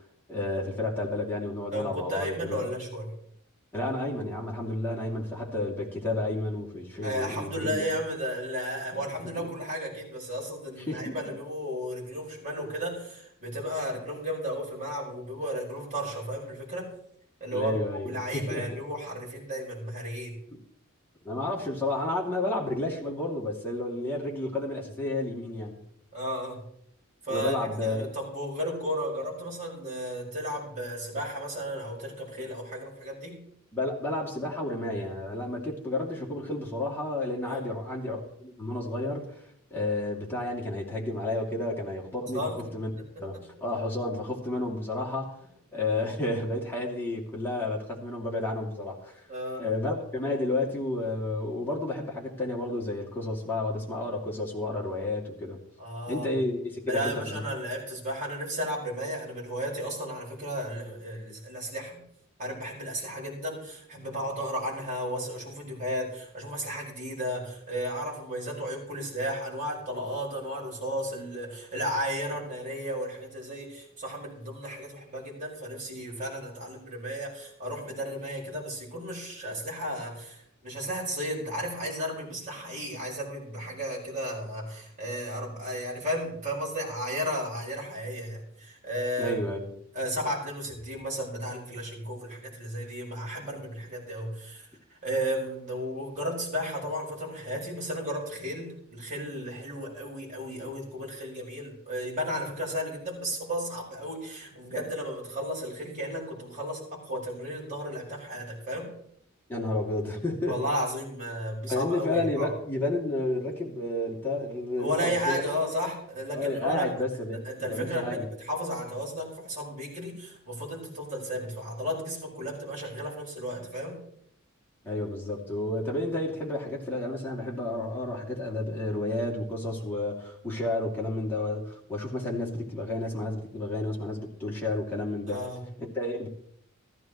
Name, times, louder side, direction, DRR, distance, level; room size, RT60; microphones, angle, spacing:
voice 1, 0.3-2.7 3.7-7.9 9.4-9.5 10.9-11.2 17.5-18.8 20.5-20.6 21.2-25.8 27.3-28.1 33.7-39.4 39.7-42.9 43.2-45.4 45.7-49.3 49.6-55.6 56.1-57.4 89.2-89.7 109.5-110.6 111.6-115.4 116.3-118.3 124.8-135.4 135.8-136.3, left 2 dB, 10° left, -3 dB, 2.8 m, -31 dB
voice 2, 1.7-3.1 7.0-16.9 17.4-17.7 18.0-20.4 26.1-26.6 27.2-33.4 37.5-37.6 42.3-42.7 43.2-43.5 44.6-44.7 49.3-49.7 55.8-56.3 56.9-62.0 62.4-89.4 89.9-108.9 110.5-112.5 114.8-116.9 117.4-124.0 135.3-135.6, equal, 40° right, -4 dB, 5.2 m, -34 dB
15.0 x 14.0 x 3.2 m, 0.69 s
head